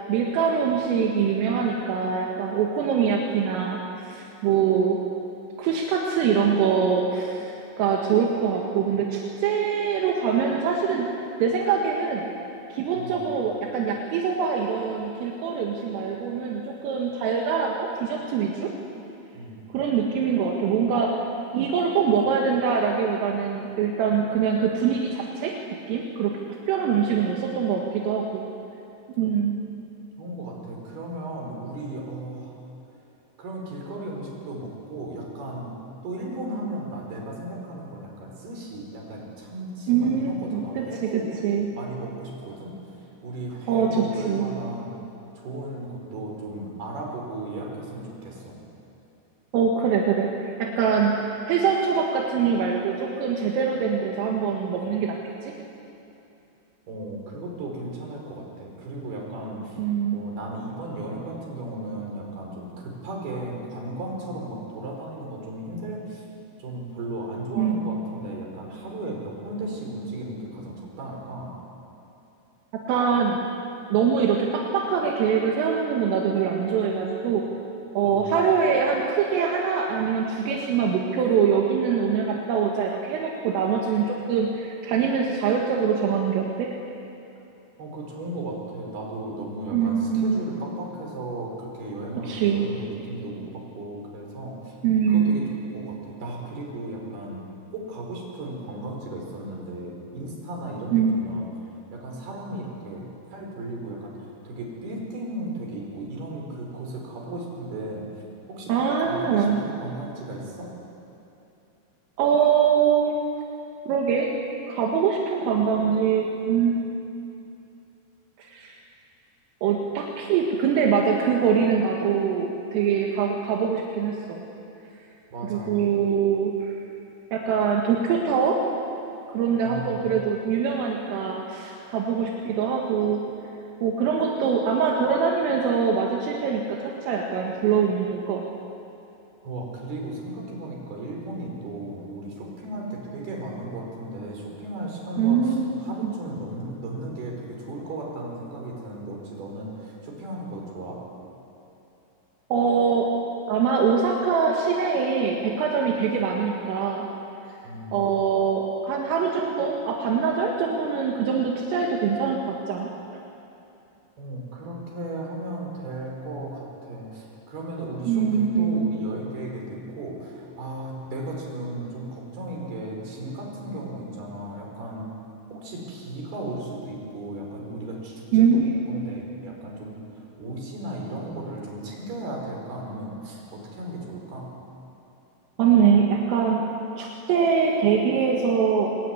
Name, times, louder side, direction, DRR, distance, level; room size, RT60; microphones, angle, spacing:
voice 1, 0.1-5.0 5.6-11.1 11.4-12.3 12.7-18.7 19.7-21.2 21.5-25.5 25.9-26.3 26.7-28.4 29.2-29.6 39.9-41.7 43.7-43.9 44.3-44.5 49.5-51.2 51.5-55.2 55.4-55.5 59.8-60.2 67.6-67.8 72.9-73.4 73.9-77.4 78.0-86.7 89.7-90.4 92.3-92.7 94.8-95.4 100.9-101.2 108.7-109.6 112.2-113.2 113.9-114.3 114.7-116.8 118.5-118.8 119.6-124.4 125.5-126.7 127.3-128.6 129.3-133.2 133.8-138.4 145.2-145.7 146.0-146.1 152.5-153.1 153.5-157.1 157.9-162.9 168.1-168.9 178.3-178.7 185.6-186.6 187.0-188.9, right 6 dB, 80° right, -1 dB, 4.3 m, -23 dB
voice 2, 12.9-13.3 19.3-19.6 30.2-32.6 33.4-35.7 36.0-41.4 41.7-44.9 45.3-48.6 56.9-59.8 60.1-66.2 66.6-71.6 78.1-78.3 87.8-94.8 95.1-97.4 97.7-101.5 101.9-108.2 108.5-110.7 125.3-125.8 129.6-130.1 139.4-151.0 157.6-158.0 164.2-175.1 175.5-184.5, right 1 dB, 50° right, 0 dB, 6.8 m, -35 dB
25.0 x 22.0 x 9.9 m, 2.8 s
omnidirectional pair, 5.8 m